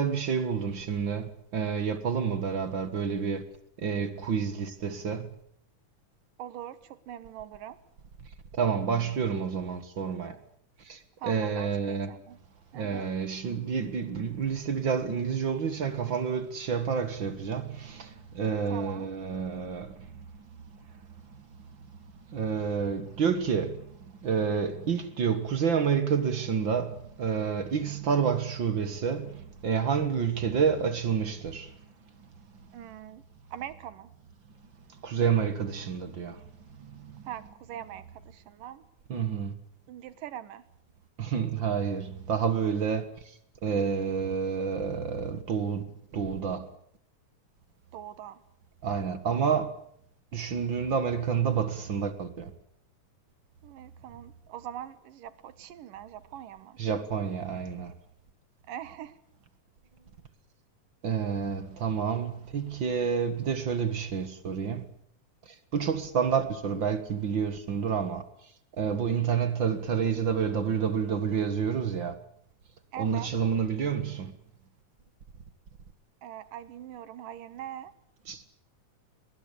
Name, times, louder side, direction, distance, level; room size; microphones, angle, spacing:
voice 1, 0.0-3.5 3.8-5.3 8.5-10.4 10.9-12.1 12.7-20.1 22.3-31.7 35.0-36.4 36.8-37.2 39.1-39.5 41.2-43.1 43.6-45.8 46.1-46.7 48.8-49.7 50.3-52.5 56.8-57.9 61.0-64.9 65.7-68.2 68.8-72.1 73.0-74.3 78.3-78.4, right 6 dB, 45° right, 1.8 m, -29 dB
voice 2, 6.4-7.8 11.2-12.4 12.7-13.1 18.7-19.1 32.7-33.2 33.5-34.1 37.2-38.8 39.9-40.6 47.9-48.4 53.6-56.8 58.7-59.2 72.9-73.3 76.2-77.9, right 11 dB, 90° right, 3.0 m, -42 dB
22.5 x 20.0 x 8.5 m
omnidirectional pair, 3.7 m